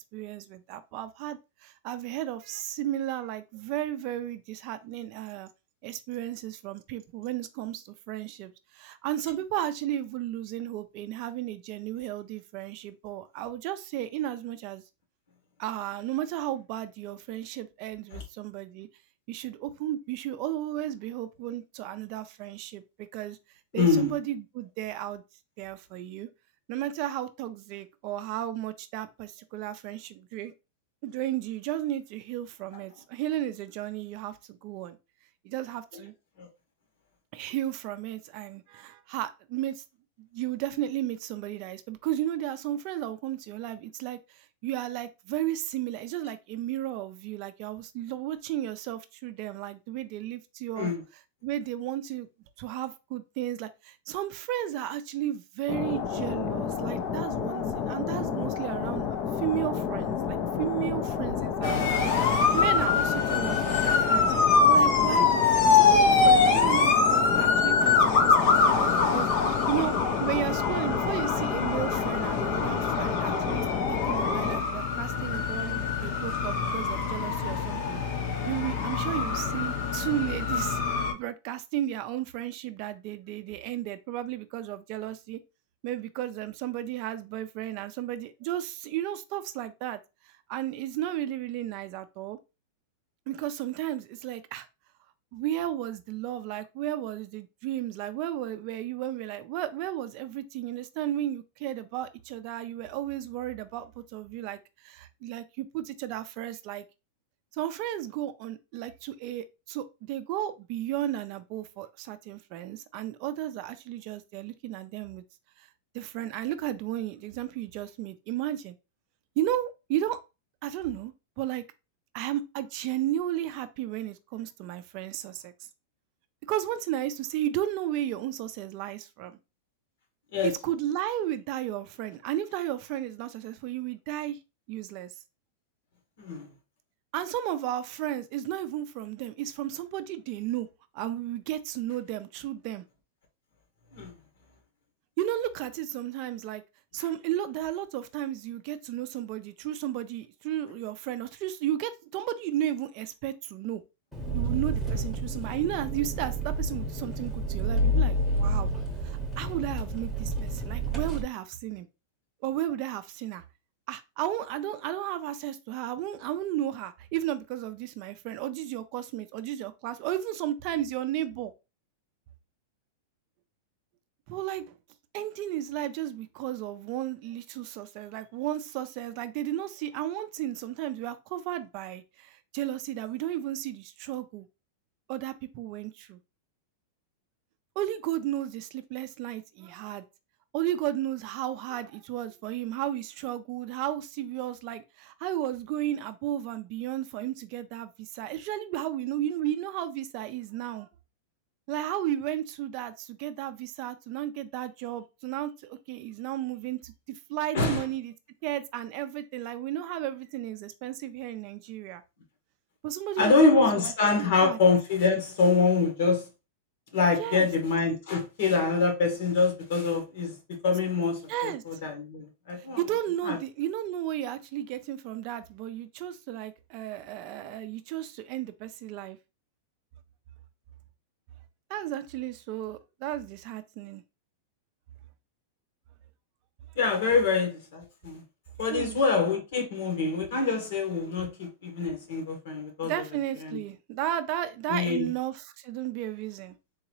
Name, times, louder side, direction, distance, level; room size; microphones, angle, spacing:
voice 1, 0.0-5.5 5.8-14.8 15.6-18.9 19.3-23.4 23.7-25.2 25.6-26.3 26.7-30.5 31.0-35.0 35.4-36.1 37.3-39.8 40.2-50.9 51.4-52.3 52.6-61.9 62.5-65.4 65.7-69.9 70.2-78.0 78.4-80.8 81.1-85.4 85.8-90.0 90.2-92.4 93.3-94.7 95.3-106.8 107.5-115.2 115.6-115.7 115.9-118.8 119.4-120.2 120.6-121.6 122.1-125.5 126.5-129.4 130.4-134.4 134.7-135.1 137.1-140.7 140.9-142.8 145.2-146.6 146.9-153.8 154.3-158.7 159.0-161.9 162.4-163.4 163.9-171.5 174.3-174.7 175.1-184.5 185.1-186.2 187.8-190.0 190.5-200.9 201.7-208.1 208.4-212.0 212.8-213.9 214.2-214.6 217.2-217.5 221.3-221.8 222.6-229.2 231.7-234.0 238.7-239.0 242.8-246.6, right 13 dB, 40° right, 0.4 m, -33 dB
voice 2, 23.7-24.1 36.4-36.5 50.8-51.0 130.3-130.5 136.2-136.5 143.9-144.1 154.9-155.0 207.5-207.8 213.2-216.3 216.9-222.8 223.2-223.4 236.7-238.2 238.6-242.9 243.5-243.6 244.7-245.1, left 4 dB, 65° left, 1.3 m, -25 dB
sound 1, 55.7-74.6, left 7 dB, 30° left, 0.4 m, -30 dB
sound 2, 61.6-81.1, left 4 dB, 50° left, 0.8 m, -24 dB
Engine, 154.1-161.2, right 1 dB, ahead, 0.9 m, -29 dB
3.9 x 2.7 x 3.0 m
supercardioid pair, 155°, 0 cm